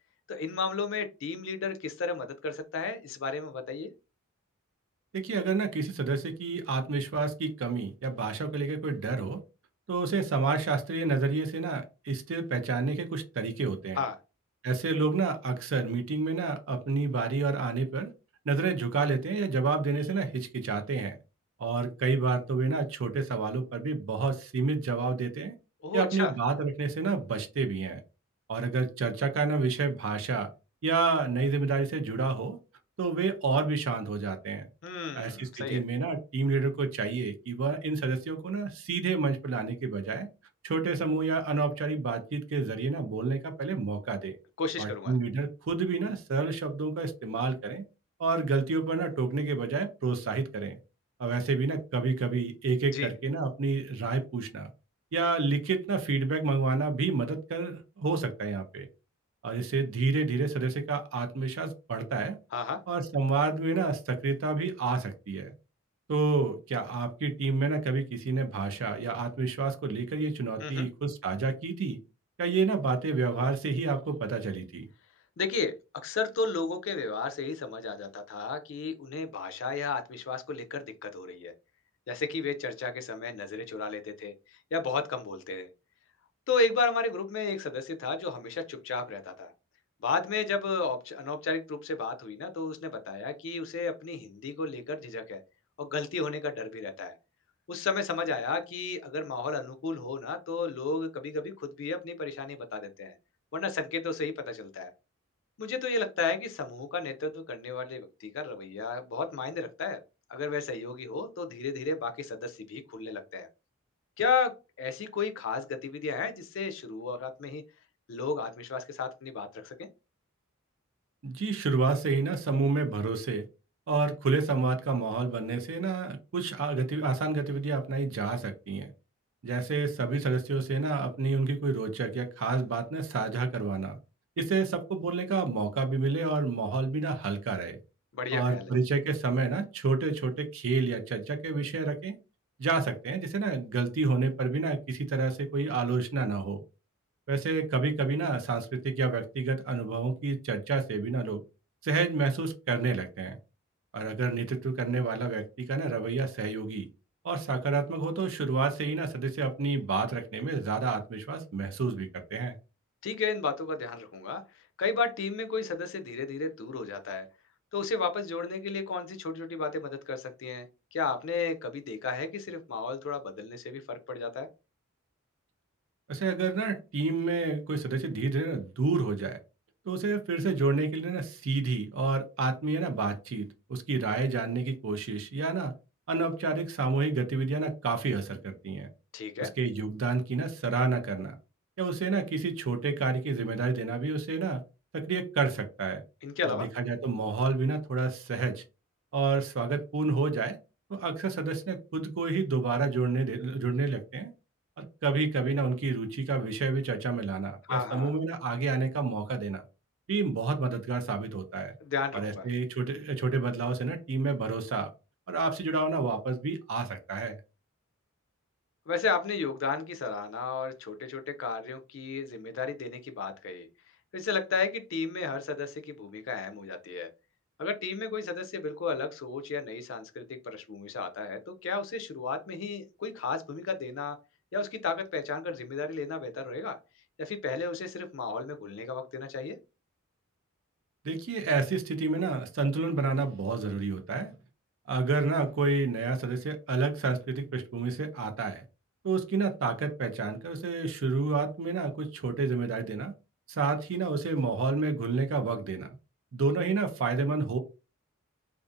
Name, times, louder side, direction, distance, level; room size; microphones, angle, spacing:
voice 1, 0.3-3.9 14.0-14.2 25.8-26.3 34.8-35.8 44.6-45.1 52.9-53.1 62.5-62.8 70.6-70.9 75.4-75.7 76.0-81.5 82.1-84.3 84.7-85.7 86.5-89.5 90.0-95.4 95.8-97.1 97.7-103.1 103.5-104.9 105.6-110.0 110.3-113.5 114.2-114.5 114.8-117.6 118.1-119.7 138.1-138.7 163.0-164.4 164.8-167.3 167.7-170.7 170.9-174.5 189.1-189.5 196.2-196.7 207.7-208.1 211.8-212.5 218.9-223.7 224.1-227.1 227.6-234.2 234.5-236.8 237.2-239.5, left 4 dB, 60° left, 0.4 m, -33 dB
voice 2, 5.1-9.4 9.9-14.0 14.6-18.1 18.5-21.2 21.6-25.5 25.9-28.0 28.5-30.5 30.8-32.6 33.0-34.7 35.2-40.3 40.6-44.4 44.8-47.8 48.2-50.7 51.2-54.7 55.1-58.9 59.4-62.4 62.9-65.5 66.1-72.0 72.4-74.9 121.2-123.4 123.9-128.9 129.4-134.0 134.4-137.8 138.3-142.1 142.6-146.6 147.3-151.4 151.8-153.4 153.9-156.9 157.2-162.5 176.1-179.4 179.9-185.7 186.1-188.9 189.4-191.3 191.8-194.6 194.9-196.0 196.4-198.6 199.1-200.6 200.9-204.3 204.8-209.6 210.1-211.7 212.1-214.9 215.3-217.3 241.0-244.4 244.9-248.6 249.0-253.1 253.5-255.9 256.3-257.6, right 4 dB, 70° right, 0.4 m, -29 dB
2.4 x 2.4 x 2.5 m
head